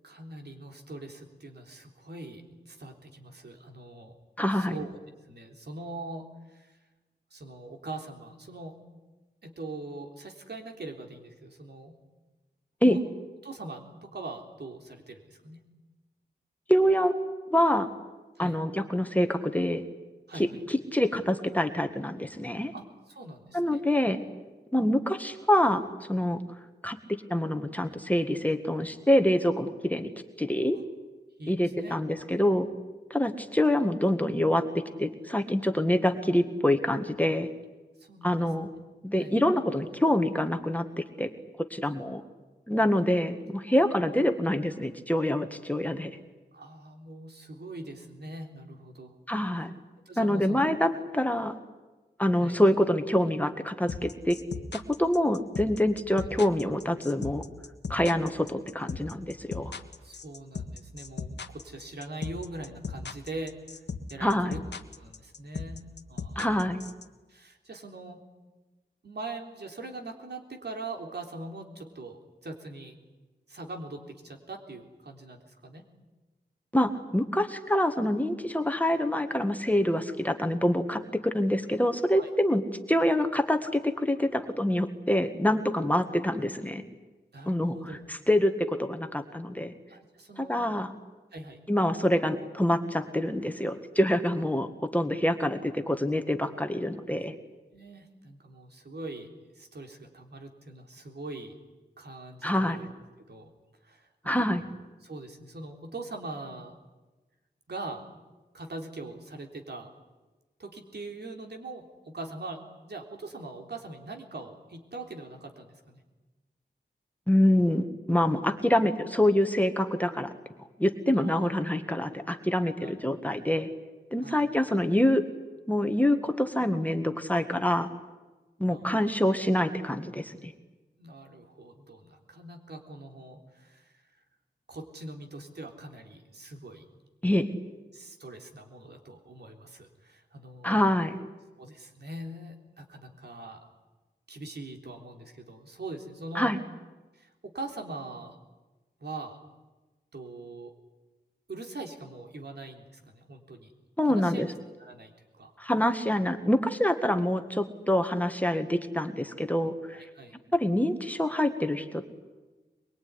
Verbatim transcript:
かなりのストレスっていうのはすごい伝わってきます。あの、はははい。そうですね、そのそのお母様、その、えっと、差し支えなければでいいんですけど、その、おおええ。父様とかはどうされてるんですかね？父親は、あはい。の、逆の性格で、きはいはい。きっちり片付けたいタイプなんですね。あ、そうなんでなすね。はい。ので、ま、昔は、その、買ってきたものもちゃんと整理整頓して、冷蔵庫も綺麗にきっちりあ、いい入ですね。れてたんですけど、ただ父親もどんどん弱ってきて、最近ちょっと寝たきりっぽい感じで、そうなんですあの、ね。で、はい。いろんなことに興味がなくなってきて、こちらも。なので、もう部屋から出てこないんですね、父親は父親で。ああ、もうすごいですね。なるほど。はい。えっと、なので、そのその前だったら、あの、はい。そういうことに興味があって片付けてたことも、全然父は興味を持たず、もう蚊帳の外って感じなんですよ。そうなんですね。もうこっちは知らないよぐらいな感じでやられてはい。るってことなんですね。ああ。はい。じゃ、その、前じゃ、それがなくなってから、お母様もちょっと雑にさが戻ってきちゃったっていう感じなんですかね？まあ、昔からその認知症が入る前から、ま、セールは好きだったんで、ボンボン買ってくるんですけど、それはい。でも父親が片付けてくれてたことによって、なんとか回ってたんですね。なその、るほど。捨てるってことがなかったので。あ、じゃ、そたのだ、はいはい。今はそれが止まっちゃってるんですよ。父親がもうほとんど部屋から出てこず、寝てばっかりいるので。ええ、なんかもうすごいストレスが溜まるっていうのはすごい感じ取はい。れるんですけど、あの、はい。そうですね、そのお父様が片付けをされてた時っていうのでも、お母様じゃあ、お父様はお母様に何かを言ったわけではなかったんですかね？うーん、まあ、もう諦めてる、そういう性格だからっても、言っても治らないからって諦めてなる状態で、でもなるほど。最近はその言うもう言うことさえもめんどくさいから、もうあ干渉しないって感じですね。なるほど。なかなかこの、こっちの身としてはかなりすごいええ、ストレスなものだと思います。あの、はい。そうですね、なかなか厳しいとは思うんですけど、そうですね、その、はい。お母様は、と、うるさいしかもう言わないんですかね？ほんとに。そうなんです。話し合いにすらならないというか。話し合いな昔だったらもうちょっと話し合いはできたんですけど、はいはい。やっぱり認知症入ってる人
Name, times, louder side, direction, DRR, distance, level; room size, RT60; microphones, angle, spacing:
voice 1, 0.0-4.2 4.5-5.0 5.3-6.8 7.3-8.8 9.4-12.0 12.9-13.0 13.4-15.6 18.4-18.6 20.3-20.6 22.7-23.8 30.7-30.8 31.4-32.3 38.0-38.5 39.2-39.4 46.5-49.2 49.6-49.7 50.1-50.7 52.4-52.6 59.6-63.8 64.1-64.6 65.0-66.8 67.3-68.2 69.0-73.0 73.5-75.8 82.2-82.3 87.3-88.0 89.9-90.7 91.3-91.6 97.7-99.3 99.5-101.6 102.0-102.9 103.2-103.5 103.8-104.7 105.0-106.8 107.7-108.1 108.5-109.9 110.6-112.6 112.9-116.0 121.1-121.5 122.8-122.9 124.2-124.7 128.7-128.9 131.0-134.2 134.7-136.9 137.9-140.8 141.6-143.7 144.3-146.5 147.1-148.4 149.0-149.4 150.1-150.7 151.5-153.7 154.0-154.4 154.8-155.5 160.1-160.4, right 2 dB, 70° right, 3 dB, 3.7 m, -42 dB
voice 2, 4.4-4.7 12.8-13.0 16.7-17.2 17.5-17.9 18.4-19.8 20.7-22.7 23.5-24.2 24.7-25.8 26.1-26.4 26.8-27.0 27.3-30.1 30.4-30.8 31.5-32.7 33.1-34.6 35.0-37.5 38.2-38.7 39.0-40.8 41.2-41.3 41.7-42.2 42.7-46.1 49.3-49.7 50.2-51.5 52.2-54.4 54.7-57.4 57.9-59.7 64.2-64.6 66.4-66.8 76.7-82.6 82.9-86.8 87.5-87.7 88.1-89.7 90.4-90.9 91.7-97.3 102.4-102.8 104.3-104.6 117.3-120.3 120.8-123.7 124.1-125.2 125.7-127.9 128.6-130.5 137.2-137.5 140.6-141.2 146.4-146.6 154.0-154.5 155.6-160.0 160.5-162.1, left 1 dB, 10° left, 7 dB, 1.9 m, -26 dB
sound 1, 53.9-67.0, left 5 dB, 75° left, 1.6 m, -37 dB
23.0 x 23.0 x 9.8 m, 1.2 s
wide cardioid pair, 90°, 18 cm